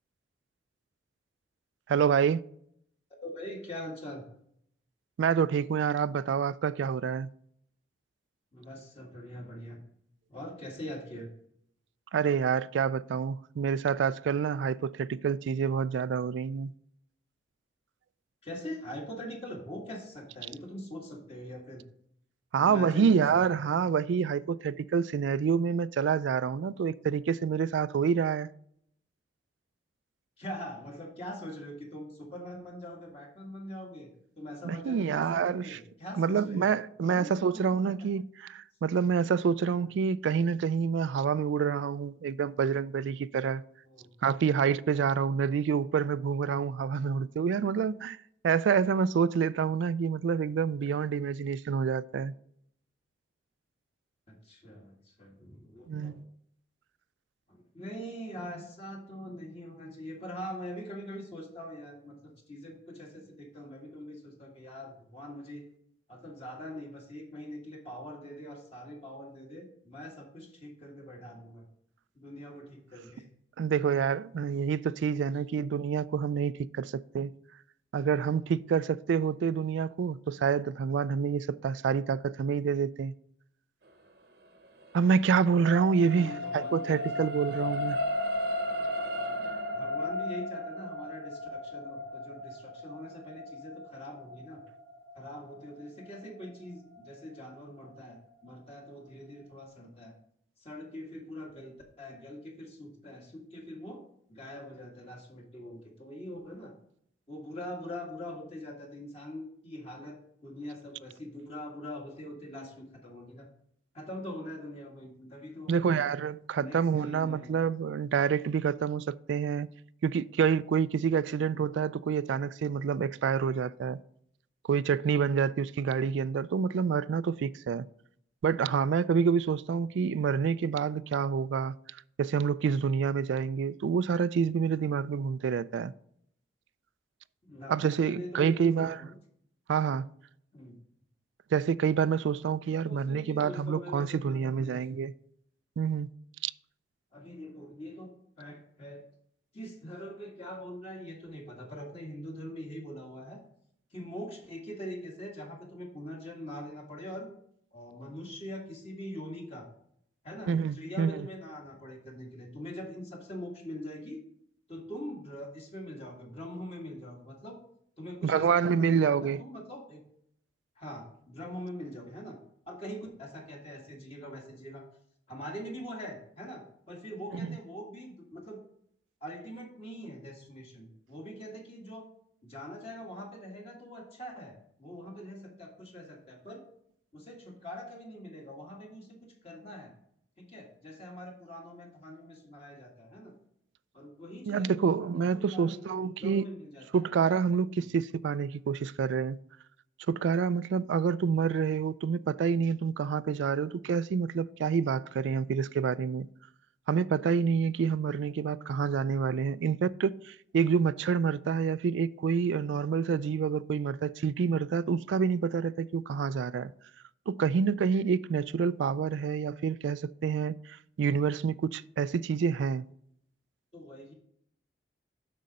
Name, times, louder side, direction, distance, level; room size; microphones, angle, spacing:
voice 1, 1.9-2.4 5.2-7.3 12.1-16.7 22.5-28.5 34.6-35.8 36.2-38.2 38.5-43.6 44.2-48.2 48.4-52.3 55.9-56.2 73.6-77.3 77.9-83.1 84.9-88.0 115.7-119.7 120.0-124.0 124.7-127.9 128.4-131.7 132.2-135.9 137.7-139.0 139.7-140.1 141.5-145.1 145.8-146.1 146.4-146.5 160.5-161.3 168.2-169.4 177.3-177.6 194.5-196.4 196.9-199.4 200.1-206.3 206.9-216.7 217.3-222.8, right 6 dB, 85° right, 0.3 m, -27 dB
voice 2, 3.2-4.2 8.5-9.8 10.3-11.3 18.4-21.8 22.6-23.6 30.4-34.1 34.4-36.7 37.0-38.1 43.9-44.1 54.3-56.2 57.5-65.6 66.1-71.6 72.1-73.2 86.1-87.6 89.7-94.6 95.2-100.1 100.6-104.0 104.3-106.7 107.3-113.5 113.9-116.0 116.6-117.6 121.3-121.6 137.4-139.1 140.5-140.8 142.8-144.7 147.1-148.1 148.4-149.1 149.5-153.4 153.9-157.3 157.7-159.7 160.2-164.2 164.7-167.6 168.0-170.0 170.8-172.4 172.7-174.8 175.3-178.6 179.2-182.0 182.4-186.6 187.1-189.9 190.4-193.3 193.9-197.1 197.8-197.9 223.7-224.1, equal, 30° left, 1.9 m, -43 dB
sound 1, 84.8-97.3 97.9-98.0, left 1 dB, 60° right, 0.9 m, -35 dB
7.6 x 6.3 x 4.1 m
head